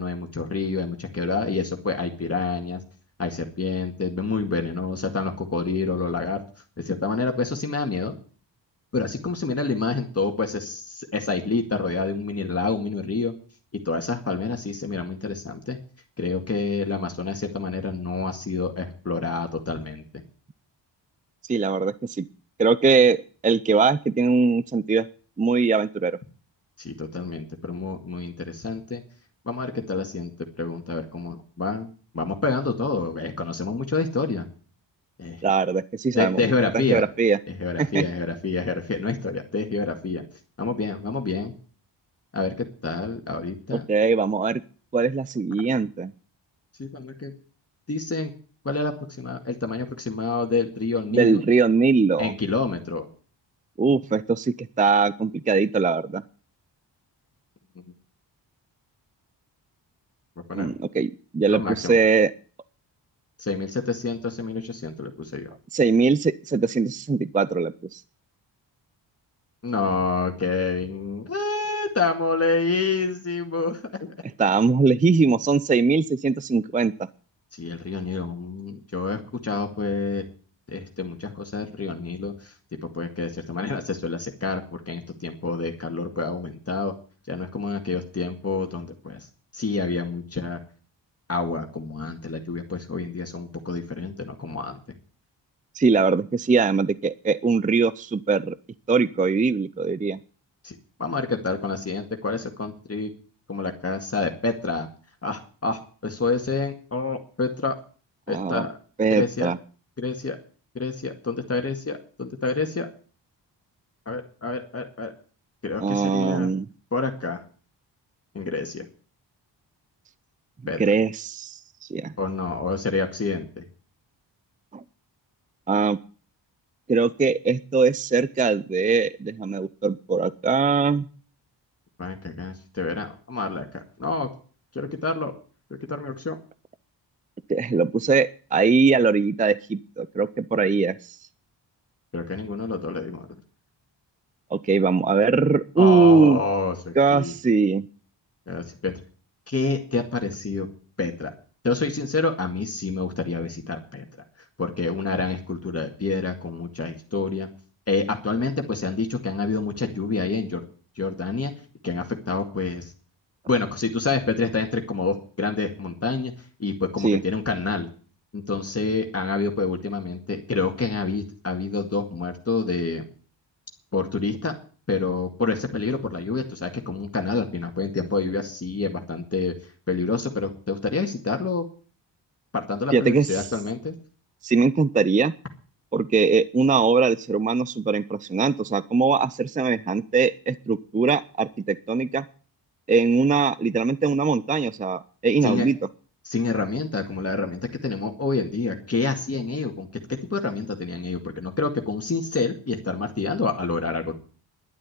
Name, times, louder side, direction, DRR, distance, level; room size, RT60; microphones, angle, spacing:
voice 1, 0.0-2.8 3.2-6.4 6.8-8.2 8.9-13.3 13.9-15.8 16.2-20.2 26.8-29.0 29.5-30.3 30.6-31.9 32.1-34.5 35.2-35.4 36.2-37.0 37.5-40.2 40.6-41.5 42.3-43.9 46.8-47.3 47.9-48.3 48.6-51.4 52.2-53.1 57.8-57.9 60.5-60.7 61.5-62.0 63.4-65.5 69.6-74.1 77.5-80.2 80.7-82.5 82.9-86.9 87.3-89.3 89.5-90.6 91.3-94.8 100.6-103.1 103.5-104.9 105.2-107.8 108.3-108.8 109.1-109.5 110.0-110.4 110.8-112.9 114.1-115.1 115.6-116.5 116.9-117.4 118.3-118.9 120.7-120.8 122.2-123.6 132.0-133.7 134.0-134.3 134.7-135.3 135.9-136.4 142.1-143.2 145.8-147.3 148.5-148.9 149.5-150.7 151.0-151.3 151.6-154.0 154.6-157.5 157.9-160.6 161.0-161.5 161.8-162.9 163.5-167.9 168.3-173.0 173.9-174.5 174.9-179.5 179.9-181.7 182.5-184.0 195.4-195.7 196.2-199.9 200.3-204.1, left 4 dB, 35° left, 4 dB, 2.0 m, -27 dB
voice 2, 21.5-22.3 22.6-23.2 23.4-25.1 25.4-26.1 35.4-36.4 36.9-37.4 37.8-38.0 43.7-44.6 44.9-46.1 51.1-52.4 53.8-56.2 60.5-62.3 65.7-68.0 74.4-76.9 95.7-98.5 98.9-100.2 108.3-108.7 109.0-109.6 115.8-116.7 120.8-122.1 124.7-124.8 125.7-126.0 126.9-131.0 137.5-141.2 144.5-146.4 147.0-147.9 167.0-167.2 182.9-183.3 184.4-185.3 185.9-192.2 192.9-195.8, right 4 dB, 20° right, 17 dB, 0.5 m, -21 dB
11.5 x 7.6 x 9.9 m, 0.40 s
cardioid pair, 75°, 44 cm